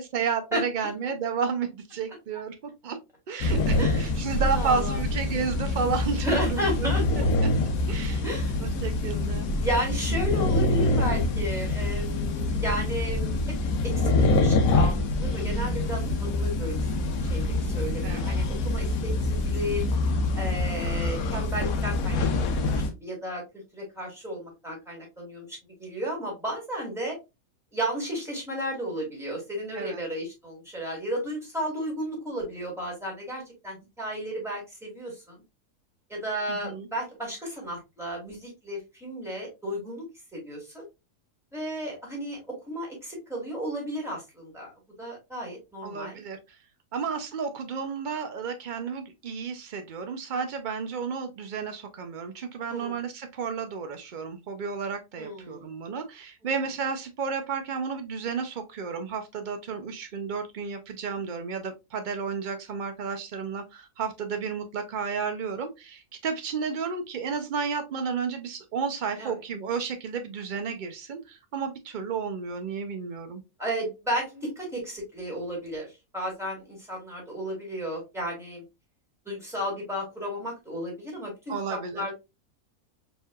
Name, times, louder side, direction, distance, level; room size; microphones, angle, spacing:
voice 1, 0.0-2.6 2.8-3.0 3.3-6.9 7.4-7.5 7.9-8.3 8.6-9.5 18.0-18.4 29.7-30.0 36.5-36.9 45.8-46.4 46.9-73.4 81.5-82.1, right 5 dB, 75° right, 0.4 m, -32 dB
sound 1, 3.4-22.9, left 2 dB, 70° left, 1.1 m, -26 dB
voice 2, 3.8-4.1 4.4-5.0 6.2-7.3 8.2-8.6 9.6-13.4 13.8-14.1 14.4-16.8 17.2-19.8 20.3-22.7 23.0-23.4 23.7-27.2 27.7-35.4 36.1-40.1 40.3-40.9 41.5-44.7 45.0-46.2 52.7-53.0 55.2-55.7 69.2-69.3 73.6-78.6 79.3-82.1, equal, ahead, 2.2 m, -33 dB
4.5 x 3.3 x 2.3 m
omnidirectional pair, 1.6 m